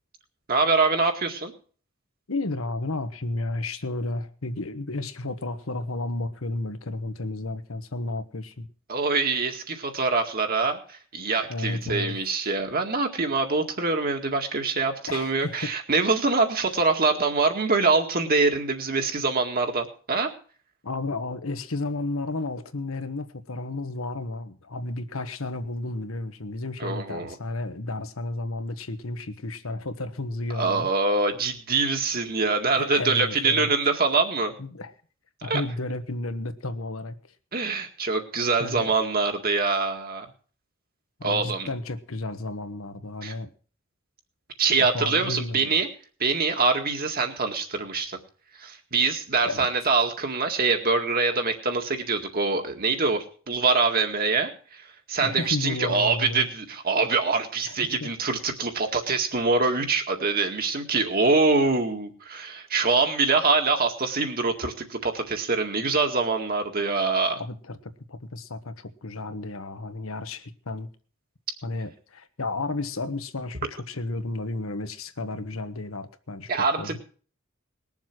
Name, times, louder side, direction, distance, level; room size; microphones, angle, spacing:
voice 1, 0.5-1.5 8.9-20.3 26.8-27.4 30.5-34.5 35.4-35.6 37.5-40.3 41.2-41.7 43.2-43.3 44.6-45.9 46.2-48.2 48.6-67.4 76.5-77.0, right 4 dB, 45° right, 2.0 m, -24 dB
voice 2, 2.3-8.7 11.5-12.2 15.1-15.7 20.8-30.9 32.7-33.7 34.6-34.9 35.4-37.2 38.6-38.9 41.2-43.5 44.8-45.7 49.5-49.7 51.3-51.4 55.2-56.5 57.7-58.1 67.4-70.9 71.6-76.5 76.8-77.0, left 2 dB, 85° left, 1.2 m, -32 dB
20.0 x 7.2 x 6.1 m
head